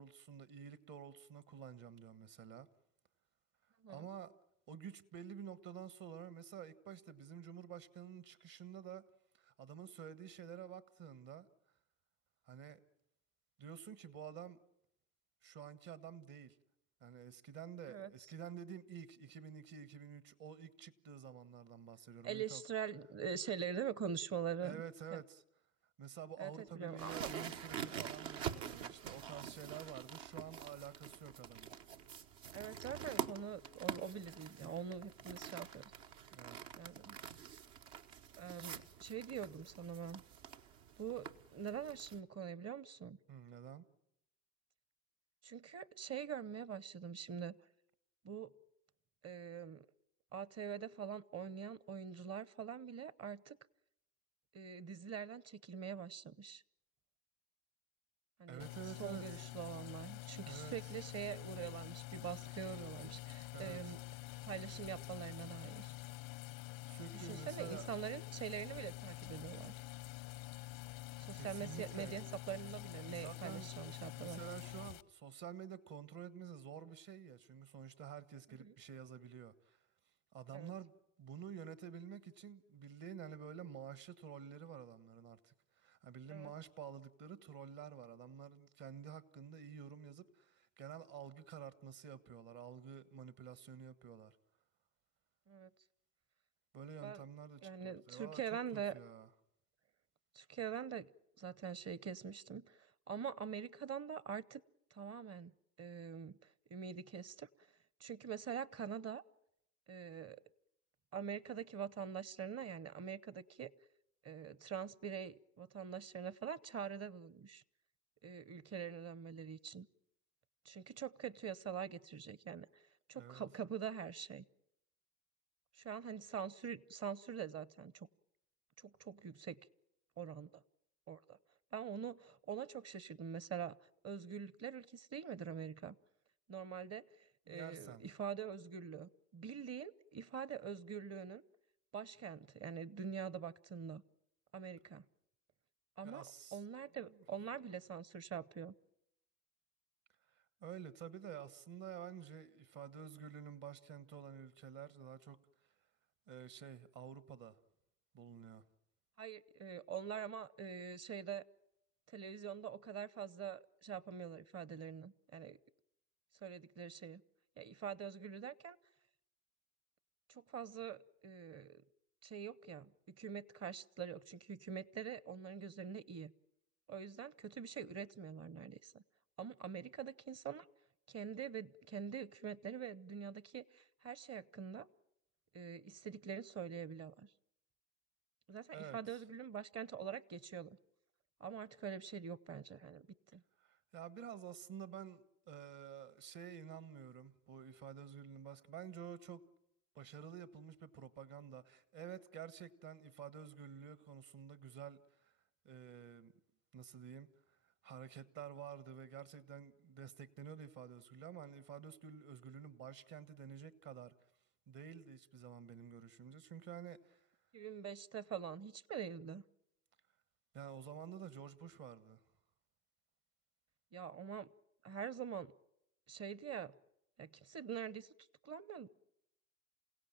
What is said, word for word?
doğrultusunda, iyilik doğrultusunda kullanacağım diyor mesela. Hı hı. Ama o güç belli bir noktadan sonra, mesela ilk başta bizim Cumhurbaşkanı'nın çıkışında da adamın söylediği şeylere baktığında hani diyorsun ki bu adam şu anki adam değil. Yani eskiden de, Evet. eskiden dediğim ilk iki bin iki iki bin üç, o ilk çıktığı zamanlardan bahsediyorum. İlk Eleştirel e, şeyleri değil mi? Konuşmaları Evet hep. evet. Mesela bu Evet evet Avrupa biliyorum. Birliği'ne uyum süreci falan e, işte o tarz şeyler vardı. Şu an alakası yok adamın. Evet zaten konu o, o bile değil. Yani onu hepimiz şey yapıyoruz. Evet. Yani, em, şey diyordum sana ben. Bu neden açtım bu konuyu biliyor musun? Hı, neden? Çünkü şey görmeye başladım şimdi. Bu em, A T V'de falan oynayan oyuncular falan bile artık e, dizilerden çekilmeye başlamış. Hani Evet evet son evet. görüşlü olanlar. Çünkü Evet. sürekli şeye uğruyorlarmış, bir baskıya uğruyorlarmış. Em, Evet. paylaşım yapmalarına dair. Sürekli Düşünsene mesela insanların şeylerini bile takip ediyorlar. Sosyal medya, medya kesinlikle hesaplarında bile ne zaten paylaşacağını şey yapıyorlar. mesela şu an sosyal medya kontrol etmesi zor bir şey ya. Çünkü sonuçta herkes Hı gelip hı. bir şey yazabiliyor. Adamlar Evet. bunu yönetebilmek için bildiğin hani böyle maaşlı trolleri var adamların artık. Ha, bildiğin Evet. maaş bağladıkları troller var. Adamların kendi hakkında iyi yorum yazıp genel algı karartması yapıyorlar. Algı manipülasyonu yapıyorlar. Evet. Böyle Ben yöntemler de çıktı yani ortaya. Valla çok Türkiye'den kötü de ya. Türkiye'den de zaten şey kesmiştim. Ama Amerika'dan da artık tamamen e, ümidi kestim. Çünkü mesela Kanada e, Amerika'daki vatandaşlarına yani Amerika'daki e, trans birey vatandaşlarına falan çağrıda bulunmuş e, ülkelerine dönmeleri için. Çünkü çok kötü yasalar getirecek yani. Çok ka- Evet. kapıda her şey. Şu an hani sansür sansür de zaten çok çok çok yüksek oranda orada. Ben onu ona çok şaşırdım. Mesela özgürlükler ülkesi değil midir Amerika? Normalde e, Yersen. ifade özgürlüğü. Bildiğin ifade özgürlüğünün başkenti. Yani dünyada baktığında Amerika. Ama As onlar da onlar bile sansür şey yapıyor. Öyle tabii de aslında ya bence ifade özgürlüğünün başkenti olan ülkeler daha çok e, şey Avrupa'da bulunuyor. Hayır, e, onlar ama e, şeyde televizyonda o kadar fazla şey yapamıyorlar ifadelerini. Yani söyledikleri şeyi. Ya ifade özgürlüğü derken çok fazla e, şey yok ya. Hükümet karşıtları yok. Çünkü hükümetleri onların gözlerinde iyi. O yüzden kötü bir şey üretmiyorlar neredeyse. Ama Amerika'daki insanlar kendi ve kendi hükümetleri ve dünyadaki her şey hakkında e, istediklerini söyleyebiliyorlar. Zaten ifade Evet. özgürlüğünün başkenti olarak geçiyordu. Ama artık öyle bir şey yok bence. Yani bitti. Ya biraz aslında ben e, şeye inanmıyorum. Bu ifade özgürlüğünün baskı. Bence o çok başarılı yapılmış bir propaganda. Evet gerçekten ifade özgürlüğü konusunda güzel e, nasıl diyeyim hareketler vardı ve gerçekten destekleniyordu ifade özgürlüğü ama hani ifade özgürlüğü, özgürlüğünün başkenti denecek kadar değildi hiçbir zaman benim görüşümce. Çünkü hani iki bin beşte falan hiç mi değildi? yani o zamanda da George Bush vardı. Ya ama her zaman şeydi ya, ya kimse neredeyse tutuklanmadı.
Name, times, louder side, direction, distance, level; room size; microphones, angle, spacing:
voice 1, 0.0-2.7 3.9-4.3 4.7-9.1 9.4-11.5 12.5-12.8 13.6-14.6 15.4-16.6 17.0-22.6 24.6-25.4 26.0-31.7 36.3-36.6 43.3-43.8 58.5-59.4 60.5-60.7 63.5-64.0 66.9-67.9 71.3-72.2 73.1-73.7 74.1-79.8 80.3-80.9 81.2-94.4 96.7-98.4 98.7-99.3 123.1-123.4 137.5-138.0 146.0-146.6 146.9-147.2 150.6-155.4 156.3-157.6 158.1-158.6 188.7-189.0 193.6-199.4 199.9-205.3 205.6-206.3 206.7-207.3 207.8-214.1 214.7-217.3 220.5-222.2, right 9 dB, 60° right, 1.5 m, -50 dB
voice 2, 22.2-24.8 25.1-25.2 26.4-27.3 32.5-35.9 36.8-37.2 38.4-40.2 41.0-43.2 45.4-47.5 48.2-48.5 49.2-49.9 50.3-53.6 54.5-56.6 58.4-58.6 59.0-64.0 64.5-65.9 67.1-69.7 71.2-74.4 78.5-78.7 80.5-80.7 86.3-86.5 95.5-95.7 97.0-97.2 97.6-98.9 100.3-101.1 101.4-104.6 104.9-105.5 105.8-107.5 108.0-109.2 109.9-110.4 111.1-113.7 114.2-117.6 118.2-119.9 120.6-122.8 123.1-124.4 125.8-128.1 128.8-129.6 130.2-130.6 131.1-131.4 131.7-133.8 134.0-135.9 136.5-137.1 137.5-141.4 141.9-144.0 144.5-145.0 146.0-146.3 146.5-148.7 159.2-161.4 162.1-165.6 166.4-167.2 167.6-168.8 170.3-171.8 172.2-176.3 176.9-179.0 179.4-180.7 181.1-184.9 185.5-187.3 188.5-190.8 191.4-193.1 193.3-193.4 217.5-219.4 223.9-224.5 224.8-225.5 226.1-226.7 227.2-228.1 228.4-228.9, right 8 dB, 40° right, 0.9 m, -45 dB
sound 1, 27.0-42.2, right 9 dB, 80° right, 1.2 m, -47 dB
sound 2, 58.6-75.0, left 20 dB, 85° left, 0.9 m, -48 dB
28.0 x 16.5 x 9.0 m
hypercardioid pair, 70°, 38 cm